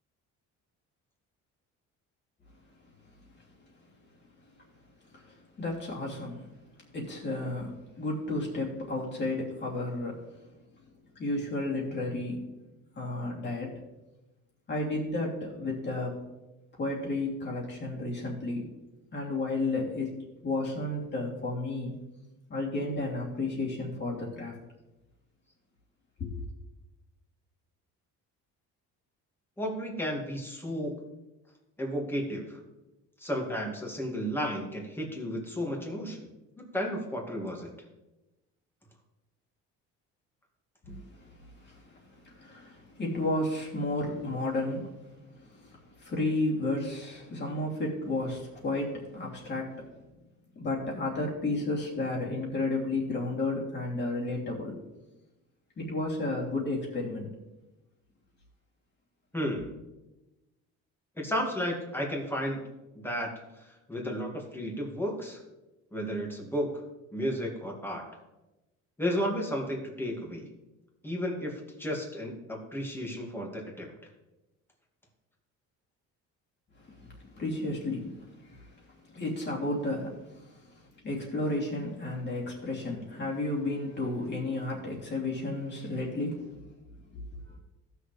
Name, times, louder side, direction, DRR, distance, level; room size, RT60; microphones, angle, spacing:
voice 1, 5.1-6.5 6.9-10.4 11.1-12.5 13.0-13.8 14.7-16.2 16.8-18.7 19.1-21.9 22.5-24.6 26.2-26.3 40.9-49.9 50.5-54.8 55.8-57.3 76.8-78.7 79.0-86.5 87.1-87.3, left 2 dB, 35° left, -3 dB, 3.0 m, -33 dB
voice 2, 29.6-31.0 31.8-32.6 33.2-36.3 36.7-37.7 59.3-59.8 61.2-62.6 63.0-63.3 63.6-65.4 65.9-66.8 67.1-68.2 69.0-70.5 71.0-71.5 71.8-73.9, equal, 5° left, -1 dB, 2.1 m, -33 dB
16.5 x 6.5 x 3.3 m, 1.0 s
cardioid pair, 130°, 30 cm